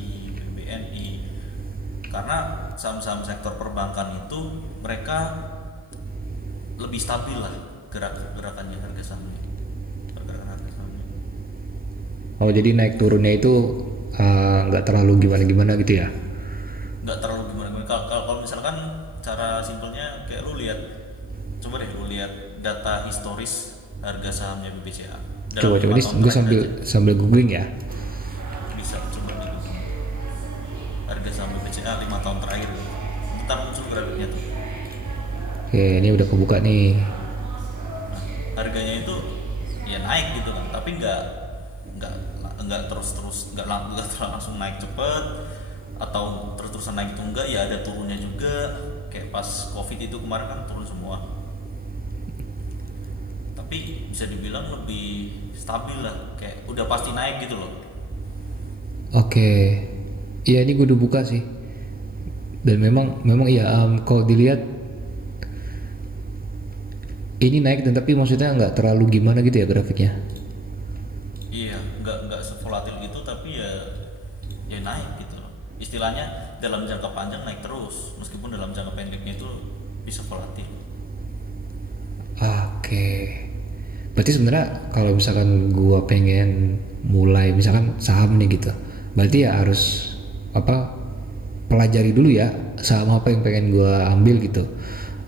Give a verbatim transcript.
B B N I. Karena saham-saham sektor perbankan itu mereka lebih stabil lah gerak gerakannya harga sahamnya. Pergerakan harga sahamnya. Oh, jadi naik turunnya itu nggak uh, terlalu gimana-gimana gitu ya? Nggak terlalu gimana-gimana. Kalau misalkan cara simpelnya kayak lu lihat, coba deh lu lihat data historis harga sahamnya B B C A. Coba coba ini gue sambil aja. sambil googling ya. Bisa coba di googling. Harga saham B B C A lima tahun terakhir. Ntar muncul grafiknya tuh. Oke, ini udah kebuka nih. Nah, harganya itu ya naik gitu kan, tapi nggak nggak nggak terus-terus nggak nggak langsung naik cepet atau terus-terusan naik itu enggak, ya ada turunnya juga. Kayak pas Covid itu kemarin kan turun semua. Tapi bisa dibilang lebih stabil lah, kayak udah pasti naik gitu loh. Oke, iya ini gue udah buka sih, dan memang memang iya um, kalau dilihat ini naik, dan tapi maksudnya nggak terlalu gimana gitu ya grafiknya. Iya, nggak nggak sevolatil gitu, tapi ya ya naik gitu loh. Istilahnya dalam jangka panjang naik terus, meskipun dalam jangka pendeknya itu bisa volatil. Oke, berarti sebenarnya kalau misalkan gua pengen mulai misalkan saham nih gitu, berarti ya harus apa pelajari dulu ya saham apa yang pengen gua ambil gitu.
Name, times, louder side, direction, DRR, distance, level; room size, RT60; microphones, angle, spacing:
voice 1, 0.0-1.5 2.1-2.5 2.8-5.4 6.8-7.6 7.9-9.4 10.2-11.1 17.0-18.9 19.2-20.9 21.6-23.7 24.0-25.2 25.5-26.7 28.7-29.9 31.1-32.9 33.3-34.4 38.1-38.3 38.6-39.3 39.9-41.3 41.9-45.7 46.0-48.9 49.1-51.2 53.6-57.7 62.8-63.1 71.5-74.0 74.7-75.5 75.8-79.6 80.0-80.8 84.7-84.8, left 4 dB, 60° left, 5 dB, 1.8 m, -30 dB
voice 2, 12.4-13.7 14.2-16.1 25.6-27.7 35.7-37.0 59.1-59.8 60.5-61.4 62.6-64.6 67.4-70.1 82.4-83.3 84.3-86.8 87.1-88.6 89.2-90.1 90.7-90.9 91.7-92.5 92.8-94.6, right 3 dB, 20° right, 10 dB, 0.7 m, -17 dB
sound 1, 27.9-40.9, right 4 dB, 40° right, 1.8 m, -33 dB
16.0 x 9.1 x 8.3 m, 2.1 s
cardioid pair, 60°, 46 cm